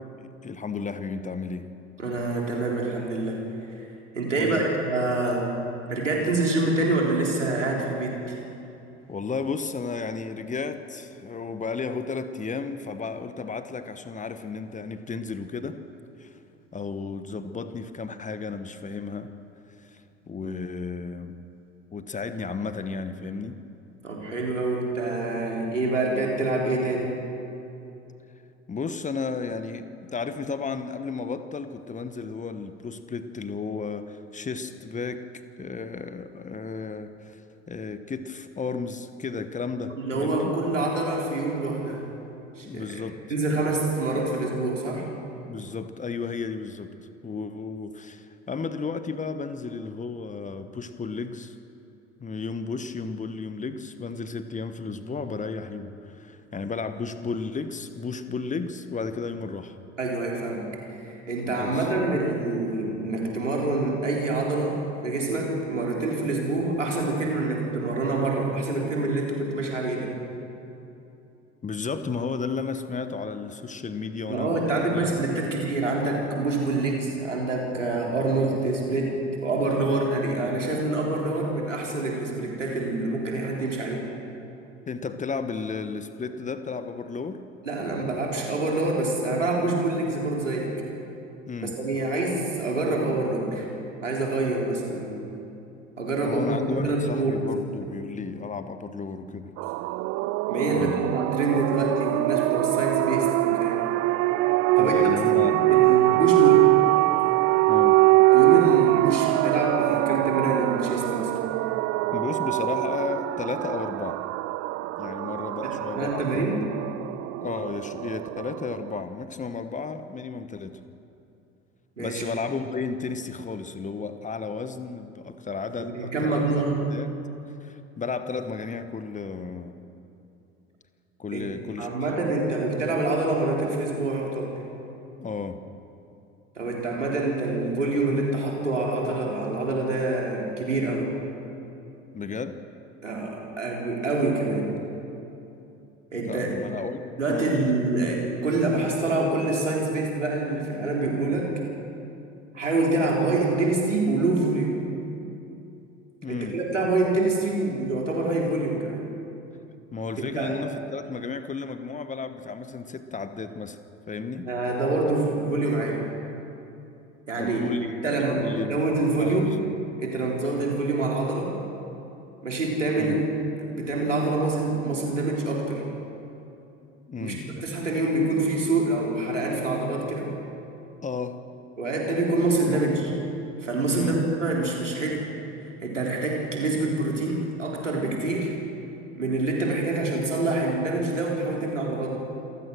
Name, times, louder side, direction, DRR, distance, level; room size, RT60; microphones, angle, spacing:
voice 1, 0.2-1.7 4.3-4.7 9.1-15.8 16.2-16.4 16.7-19.3 19.8-21.4 21.9-23.6 28.7-35.2 35.6-37.4 37.7-40.5 42.6-43.2 45.5-46.9 47.2-51.6 52.2-59.8 61.5-61.9 71.6-75.5 84.9-87.4 91.5-91.7 96.2-99.5 100.7-101.0 104.8-105.6 106.1-106.2 107.7-108.0 112.1-114.2 115.0-116.7 117.4-120.8 122.0-126.6 126.9-127.1 127.5-129.8 131.2-131.9 135.2-135.6 142.1-142.6 146.3-147.7 156.2-156.6 159.9-163.8 164.1-164.5 167.4-168.8 169.2-169.7 173.0-173.2 177.1-177.4 181.0-181.4 183.9-184.2, left 4 dB, 20° left, 10 dB, 1.2 m, -33 dB
voice 2, 2.0-3.5 3.7-3.8 4.1-5.6 5.9-8.4 24.0-27.1 40.0-42.1 42.6-43.0 43.3-45.1 60.0-60.6 61.0-70.1 74.3-79.1 79.4-84.1 87.6-90.7 91.6-93.7 94.0-95.2 96.0-97.5 97.8-97.9 100.5-103.8 104.8-105.0 105.4-106.7 108.3-111.3 115.6-116.6 122.0-122.2 125.8-126.8 131.3-131.4 131.8-134.5 136.6-141.1 143.0-144.7 146.1-146.5 147.2-151.5 152.5-154.8 156.3-159.0 160.4-160.5 164.4-166.0 167.3-167.6 168.0-169.6 170.0-171.6 172.4-173.2 173.6-175.8 177.2-180.3 181.8-183.1 183.6-185.3 185.8-188.5 189.2-192.2, right 2 dB, 80° right, -1 dB, 3.7 m, -26 dB
sound 1, 99.6-119.0, right 20 dB, 40° right, 0.5 m, -23 dB
27.5 x 15.5 x 6.3 m, 2.8 s
figure-of-eight pair, 65°, 36 cm